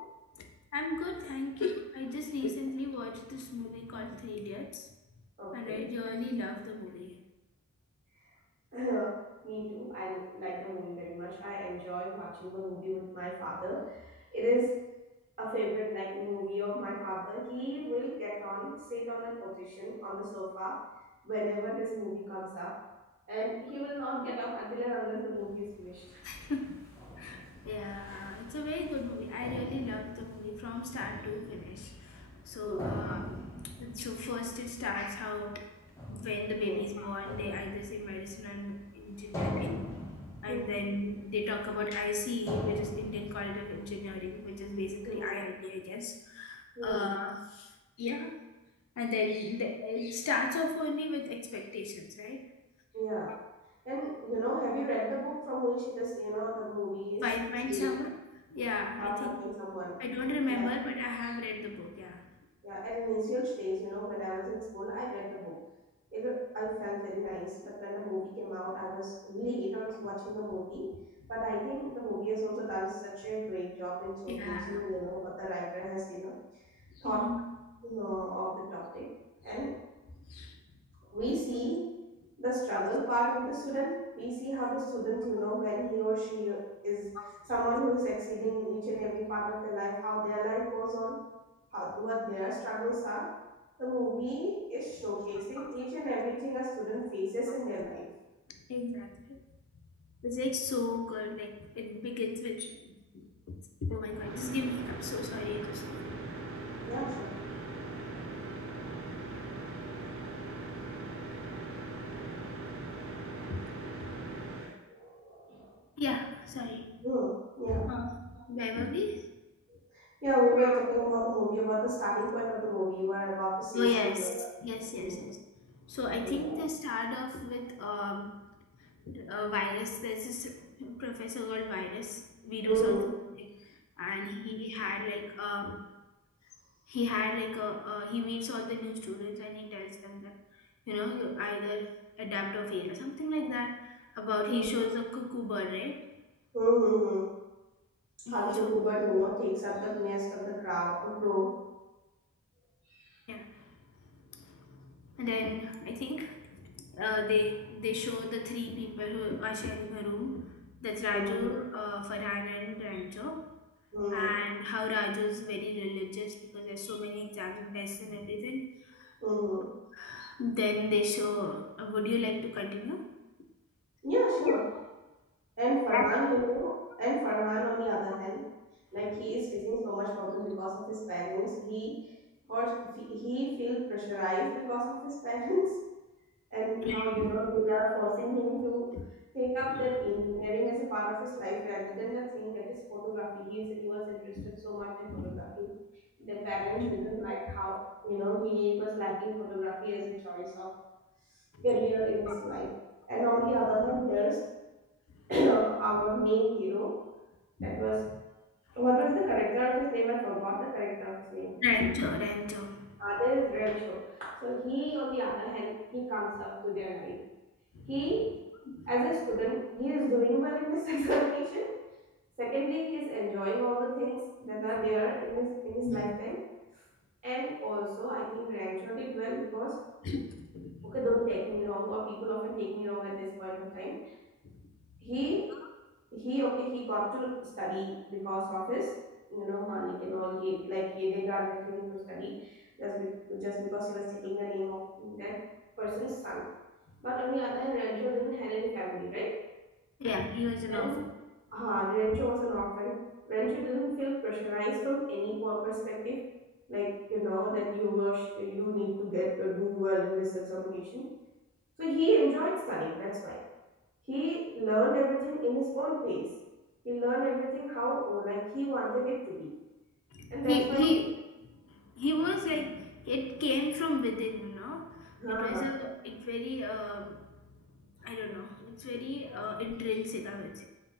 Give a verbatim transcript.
I'm good, thank you. I just recently watched this movie called Three Idiots, and I Okay. really love the movie. Me too. I like the movie very much. I enjoy watching the movie with my father. It is a favorite like movie of my father. He will get on, sit on a position on the sofa whenever this movie comes up, and he will not get up until and unless the movie is finished. Yeah, it's a very good movie. I really loved the movie from start to finish. So, um, so first it starts how when the baby is born, they either say medicine and engineering, and Mm-hmm. then they talk about I C E, which is Indian College of Engineering, which is basically I I T, I guess. Hmm. Uh, yeah, and then the, it starts off only with expectations, right? Yeah. And you know, have you read the book from which it is, you know, the movie is Find find based? someone. Yeah, I How to think Find Someone. I don't Yeah. remember, but I have read the book. Yeah. Yeah. At initial stage, you know, when I was in school, I read the book. It I felt very nice, but when the movie came out, I was really late on watching the movie. But I think the movie has also done such a great job in showcasing, Yeah. you know, what the writer has, you know, thought Mhm. uh, of the topic. And we see the struggle part of the student. We see how the student, you know, when he or she is someone who is exceeding in each and every part of their life, how their life goes on, how what their struggles are. The movie is showcasing each and everything a student faces in their life. Exactly. It's like so good. Like it begins with, oh my god, just give me. I'm so sorry. Just Yeah, sure. yeah. Sorry. Hmm. Yeah. Uh, where were we? Yeah, we were talking about the movie, about the starting point of the movie. You were about to Oh say something. yes, yes, yes, yes. So I think they start off with um a virus. There's this professor called Virus, Virus or Mm-hmm. something, and he had like um he had like a uh, he meets all the new students and he tells them that you know you either adapt or fail or something like that. About he shows a cuckoo bird, right? Mm-hmm. How the cuckoo So bird, you know, takes up the nest of the crow, crow. yeah, and then I think uh, they they show the three people who are sharing a room. That's Mm-hmm. Raju, uh, Farhan, and Rancho, Mm-hmm. and how Raju is very religious because there's so many exams and tests and everything. Mm-hmm. Then they show. Uh, would you like to continue? Yeah, sure. And Farhan, you know, and Farhan on the other hand, like he is facing so much problem because of his parents. He or he feel pressurized because of his parents, and how you know they are forcing him to take up that engineering as a part of his life rather than that saying that is photography. He is he was interested so much in photography. The parents didn't like how you know he was liking photography as a choice of career in his life. And on the other hand, there's our main hero. That was what was the character of his name? I forgot the character of his name. Rancho, Rancho. Uh, there is Rancho. So he, on the other hand, he comes up to their life. He, as a student, he is doing well in this examination. Secondly, he is enjoying all the things that are there in his in his lifetime. And also, I think Rancho did well because okay, don't take me wrong, or people often take me wrong at this point of time. He he okay he got to study because of his you know malik and all he like he, they granted him to study just be, just because he was taking the name of that person's son, but on the other hand Rancho didn't have any family, right? Yeah, he was an And orphan. uh, Rancho was an orphan. Rancho didn't feel pressurized from any po- perspective, like you know that you were sh- you need to get uh, do well in this examination. So he enjoyed studying, that's why he learned everything in his own pace. He learned everything how uh, like he wanted it to be, and that's He why he he he was like it came from within, you know. It was uh, a it very uh, I don't know. It's very uh, intrinsic, I would say.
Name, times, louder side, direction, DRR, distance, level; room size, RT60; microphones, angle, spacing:
voice 1, 0.7-4.9 5.5-7.2 26.2-26.8 27.1-35.6 36.1-39.8 40.4-47.7 48.0-48.4 49.0-52.4 53.3-53.4 57.2-58.1 58.5-59.5 60.0-62.3 74.3-74.8 77.0-77.4 80.3-80.6 87.2-87.3 95.3-95.7 98.7-99.4 100.2-106.2 113.5-113.6 116.0-116.9 117.9-119.2 120.5-120.8 123.7-124.3 124.6-125.4 125.8-128.4 129.0-133.0 133.3-133.5 134.0-135.8 136.9-140.3 140.9-141.9 142.2-146.0 148.3-148.8 153.3-153.7 154.3-154.9 155.1-163.5 164.1-168.6 169.0-169.1 169.9-173.1 174.4-174.5 175.9-176.3 186.8-187.3 188.9-189.0 194.4-194.5 195.1-195.4 196.8-196.9 197.5-197.6 202.3-202.4 205.1-205.3 207.6-207.8 211.6-213.0 217.7-218.2 218.7-218.9 225.8-226.2 230.0-230.9 235.5-235.6 250.0-251.1 270.1-271.1 271.4-271.5 272.0-277.3 278.0-280.6, left 3 dB, 85° left, 5 dB, 0.4 m, -35 dB
voice 2, 5.4-5.8 8.7-9.1 9.4-13.8 14.3-14.6 15.4-20.7 21.2-22.7 23.3-26.0 28.1-28.3 32.6-32.9 36.5-36.8 40.5-40.7 45.0-45.4 46.8-47.1 52.9-53.3 53.8-57.2 57.6-58.0 59.0-60.0 60.5-60.7 62.6-65.5 66.1-70.8 71.3-76.3 77.0-77.2 77.8-79.0 79.4-79.7 81.1-81.8 82.4-87.0 87.5-91.2 91.7-93.3 93.8-98.1 106.9-107.3 114.1-114.2 114.9-115.7 117.0-117.3 117.6-118.0 120.2-124.4 125.0-125.2 126.2-126.5 132.6-133.1 144.5-144.7 146.5-147.3 148.3-151.5 161.1-161.5 163.9-164.4 169.2-169.7 174.0-174.6 175.6-176.7 177.0-178.4 178.9-181.9 182.5-182.7 183.1-185.7 186.5-188.8 189.3-192.6 192.9-194.3 194.6-195.7 196.2-197.8 198.0-200.7 201.6-202.7 203.1-204.4 205.3-206.9 207.6-208.0 208.8-211.6 213.0-214.0 214.4-217.2 217.9-218.2 218.9-221.7 222.4-226.4 227.2-229.7 230.8-233.9 235.0-235.5 236.1-237.3 237.6-238.9 239.3-242.3 242.8-245.3 245.8-246.4 247.0-249.3 250.7-251.0 251.5-252.9 253.3-256.2 256.7-261.0 261.8-263.4 264.1-266.3 266.8-269.5 270.3-270.8 275.2-275.7, equal, 35° right, -8 dB, 1.1 m, -32 dB
sound 1, 25.3-45.2, equal, 15° left, 0.4 m, -44 dB
sound 2, 104.1-114.7, right 2 dB, 70° right, 0.5 m, -40 dB
2.6 x 2.1 x 3.6 m, 1.1 s
head